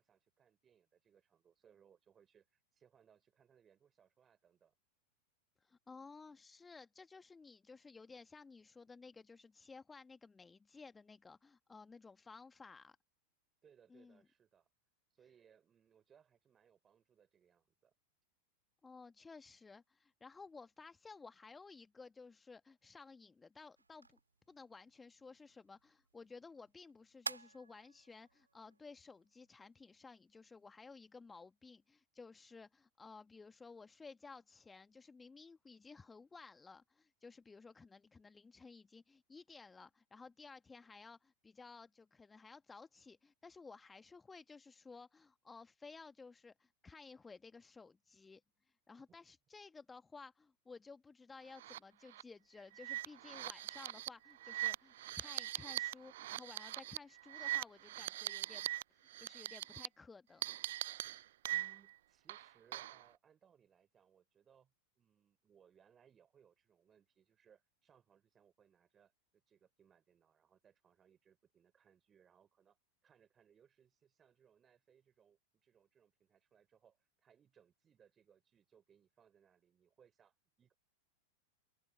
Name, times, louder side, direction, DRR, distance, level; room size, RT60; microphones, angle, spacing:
voice 1, 0.0-4.7 13.6-14.7 15.1-17.9 49.1-49.3 61.2-80.8, right 8 dB, 25° right, 4.5 m, -69 dB
voice 2, 5.6-13.0 13.9-14.2 18.8-24.2 24.5-48.4 48.9-60.6, left 4 dB, 15° left, 1.3 m, -56 dB
sound 1, 23.8-30.7, right 4 dB, 80° right, 2.4 m, -52 dB
sound 2, 51.6-51.8 52.1-52.2 52.7-58.8 59.1-59.9 60.4-61.9 62.3-63.0, right 14 dB, 55° right, 0.3 m, -41 dB
open air
figure-of-eight pair, 90°, 0 cm